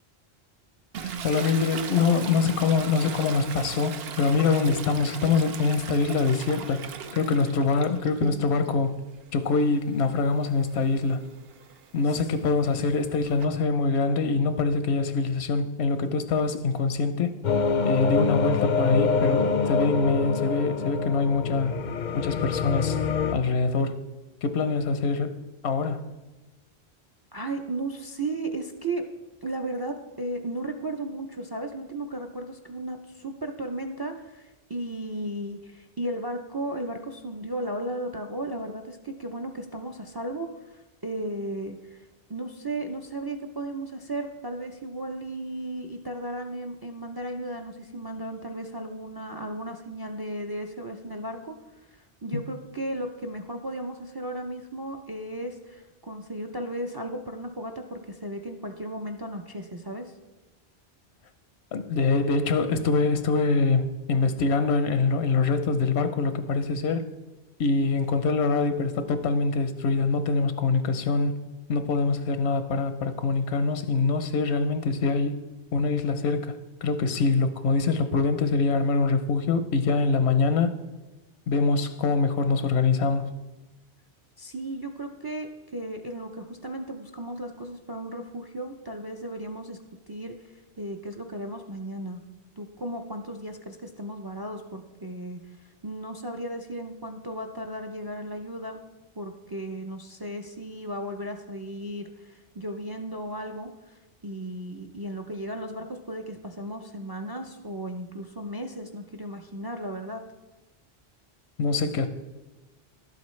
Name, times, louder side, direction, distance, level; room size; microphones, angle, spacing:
Toilet flush, 0.9-8.8 9.2-13.5, right 7 dB, 70° right, 0.8 m, -39 dB
voice 1, 1.0-6.8 7.1-8.9 9.3-11.2 11.9-17.4 17.8-21.7 22.1-23.0 23.3-24.0 24.4-25.4 25.6-26.1 52.3-52.4 61.7-67.1 67.6-71.4 71.7-75.3 75.7-80.8 81.5-83.3 111.6-112.1, left 4 dB, 85° left, 0.9 m, -24 dB
sound 1, 17.4-23.3, left 5 dB, 60° left, 0.5 m, -25 dB
voice 2, 27.3-29.0 29.4-60.1 84.4-89.8 90.1-92.2 92.6-98.8 99.2-110.2, right 1 dB, 35° right, 0.3 m, -35 dB
12.0 x 7.8 x 3.1 m
omnidirectional pair, 1.1 m